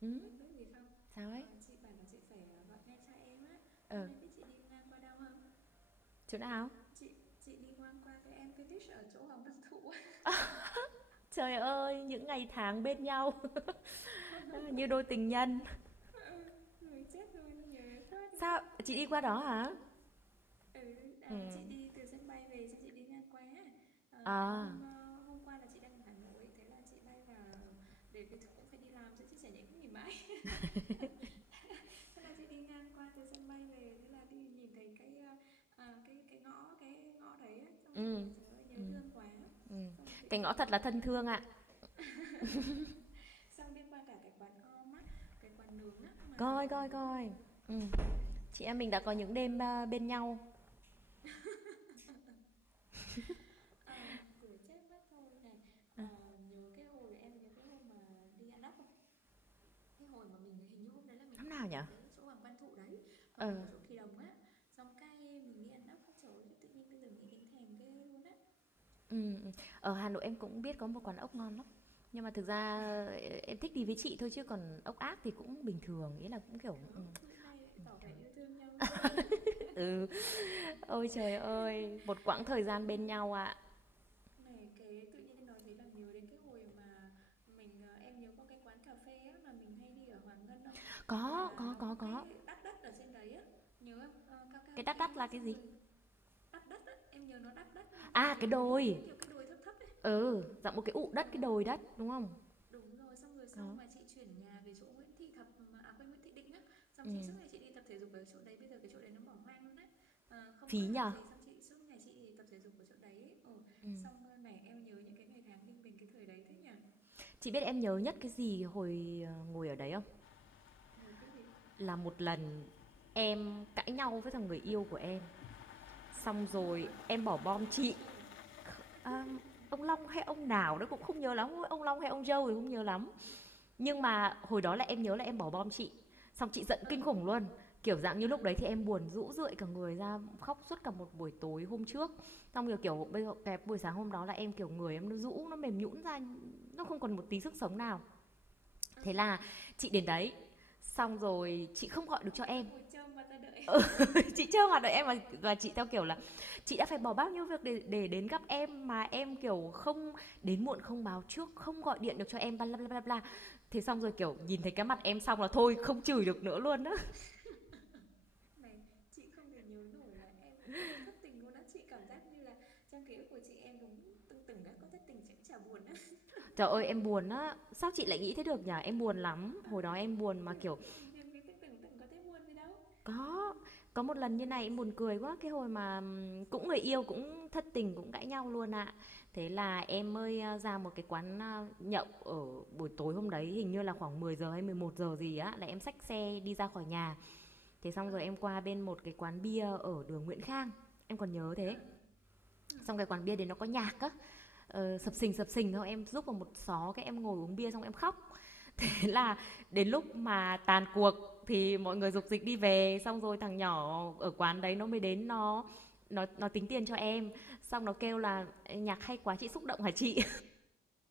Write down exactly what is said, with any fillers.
Ừ. Em biết gì không? Sao ấy? Ờ, chị bảo là chị phải gọi ngay cho em á. Ờ. Em biết chị đi ngang qua đâu không? Chỗ nào? Chị chị đi ngang qua cái em finish ở chỗ Hoàng Văn Thụ. Trời ơi, những ngày tháng bên nhau như đôi tình nhân. Người chết rồi, nhớ quá đi. Sao? Chị đi qua đó hả? Ừ, Ừ. à, chị đi từ sân bay về, xong chị đi ngang qua. Ờ, À, hôm ờ, hôm qua là chị đang ở Hà Nội, thế là chị bay vào để vì cũng phải đi làm chứ chị chả nhẽ cũng nghỉ mãi. Thế là chị đi ngang qua từ sân bay về, thế là đi nhìn thấy cái ờ, ờ, cái cái ngõ cái ngõ đấy á, xong chị ừ, kiểu trời ơi nhớ thương quá. ừ. Xong rồi tự Cái ngõ nhiên thật là thân thương ạ. xong đi qua cả cái quán om á, cái quán nướng á mà Coi, coi, coi. Ừ. Chị em mình đã có những đêm à, bên nhau. à, cười chết mất thôi này. À, nhớ cái hồi em nhớ cái hôm mà đi ăn ốc không? Cái hồi mà mình hình như hôm đấy là mình Hôm cũng nào đi nhỉ? ở cái chỗ Hoàng Văn Thụ đấy, ở Ờ. chỗ Kỳ Đồng á, xong cái mình đi ăn ốc các chỗ tự nhiên bây giờ nghĩ đến thèm ghê luôn á. Ừ, ừ. Ở Hà Nội em cũng biết có một quán ốc ngon lắm. Nhưng mà thực ra ờ, em thích đi với chị thôi chứ còn ốc ác thì cũng bình thường, ý là cũng kiểu ừ, Đó, hôm nay lại tỏ vẻ yêu thương nhau ghê. ừ. Ôi trời ơi, một quãng thời gian bên nhau ạ. Này cái tự nhiên em nói thế làm nhớ đến cái hồi mà mình ờ, em nhớ có cái quán cà phê á mà mình hay đi ở Hoàng Ngân không? Có, có, Mà có, có. cái đắt đắt ở trên đấy á, nhớ không? Ờ, cao cao Cái đắt đắt cao là á, cái xong gì? rồi đắt đắt á, em nhớ nó đắt đắt nhưng mà À, cái kiểu nó đồi. kiểu cái đồi thấp thấp ấy. Ừ, dạng một cái ụ đất, cái Đó, đồi đất, đúng không? đúng rồi, xong rồi sau Có. mà chị chuyển nhà về chỗ Nguyễn Thị Thập mà à quên Nguyễn Thị Định á, xong Ừ. chị suốt ngày chị đi tập thể dục ở chỗ đấy, bây giờ cái chỗ đấy nó bỏ hoang luôn á. Ờ, không có Phí làm nhờ? gì, xong chị suốt ngày chị tập thể dục ở chỗ đấy ấy. Ừ. Ừ. Xong ờ, này em nhớ những cái ngày tháng ninh bình cái thời đấy thế nhỉ? Chị biết em nhớ nhất cái gì hồi ờ, ngồi ở đấy không? Nhớ cái gì? Là một lần em cãi nhau với thằng người yêu của em. Xong rồi em bỏ bom chị. À, ông Long hay ông nào đó cũng không nhớ lắm. Ông Long hay ông Joe thì không nhớ lắm. Nhưng mà hồi đó là em nhớ là em bỏ bom chị. Xong chị giận kinh khủng luôn. Kiểu dạng như lúc đấy thì em buồn rũ rượi cả người ra, khóc suốt cả một buổi tối hôm trước. Xong rồi kiểu bây giờ cái buổi sáng hôm đó là em kiểu người em nó rũ, nó mềm nhũn ra, nó không còn một tí sức sống nào. Ừ. Thế là chị đến đấy, xong rồi chị không gọi được cho em. Ngồi trông mà ta đợi. Ừ, chị trơ mặt đợi em và, và chị theo kiểu là chị đã phải bỏ bao nhiêu việc để, để đến gặp em mà em kiểu không đến muộn, không báo trước, không gọi điện được cho em, bla bla bla bla. Thế xong rồi kiểu nhìn thấy cái mặt em xong là thôi không chửi được nữa luôn đó. Này, chị không thể nhớ nổi là em em thất tình luôn á, chị cảm giác như là trong ký ức của chị em đúng từng từng đã có thất tình chẳng chả buồn á. Trời ơi em buồn á, sao chị lại nghĩ thế được nhỉ? Em buồn lắm, hồi đó em buồn mà kiểu Nhưng cái từng từng có thấy buồn gì đâu. có có một lần như này em buồn cười quá, cái hồi mà ừm, cũng người yêu cũng thất tình cũng cãi nhau luôn ạ. Thế là em mới à, ra một cái quán à, nhậu ở buổi tối hôm đấy, hình như là khoảng mười giờ hay mười một giờ gì á, là em xách xe đi ra khỏi nhà. Thế xong rồi em qua bên một cái quán bia ở đường Nguyễn Khang, em còn nhớ thế. Xong cái quán bia đấy nó có nhạc á, ờ, sập sình sập sình thôi, em rúc vào một xó cái em ngồi uống bia xong em khóc. Thế là đến lúc mà tàn cuộc thì mọi người dục dịch đi về, xong rồi thằng nhỏ ở quán đấy nó mới đến, nó nó nó tính tiền cho em, xong nó kêu là nhạc hay quá chị xúc động hả chị.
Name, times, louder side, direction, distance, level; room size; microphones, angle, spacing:
voice 1, 0.2-1.0 1.3-5.5 6.9-10.7 11.1-11.2 14.3-14.9 16.1-19.9 20.7-39.5 40.0-41.4 41.9-48.4 49.1-49.8 51.2-52.5 53.1-58.9 60.0-68.4 72.7-73.0 76.7-80.2 80.7-80.8 81.1-83.1 84.4-93.5 93.8-95.8 96.5-100.4 101.2-101.6 102.7-116.9 121.0-121.6 126.2-127.0 127.5-128.3 129.1-129.9 133.9-134.2 136.8-137.1 138.3-138.6 149.0-149.2 152.3-153.9 167.1-168.2 168.6-177.1 179.6-180.0 180.5-183.1 183.4-183.7 184.5-185.0 198.1-198.4 201.6-201.9 202.7-203.0 205.0-205.2 209.1-209.3 212.1-212.2 218.2-218.5, right 7 dB, 75° right, 4.0 m, -56 dB
voice 2, 1.2-1.5 3.9-4.1 6.3-6.7 10.2-10.9 11.3-15.8 18.4-19.8 21.3-21.7 24.3-24.8 30.4-31.0 38.0-38.3 38.8-39.0 39.7-41.4 42.4-42.9 46.4-47.3 47.7-48.2 48.5-50.5 52.9-53.4 53.9-54.2 56.0-56.1 61.4-61.9 63.4-63.7 69.1-71.6 72.1-77.1 77.8-77.9 78.8-83.5 90.7-92.2 94.8-95.6 98.0-99.0 100.0-102.4 103.6-103.8 107.0-107.4 110.7-111.1 113.8-114.1 117.3-120.1 121.8-122.7 123.1-125.3 126.2-128.0 128.6-129.4 129.7-148.0 149.0-152.7 153.7-167.1 170.7-171.1 176.6-181.0 183.1-200.8 201.1-201.8 202.9-220.4, right 1 dB, 10° right, 1.6 m, -38 dB
sound 1, 120.2-131.2, left 10 dB, 80° left, 3.3 m, -57 dB
29.5 x 29.5 x 6.5 m
cardioid pair, 90°, 20 cm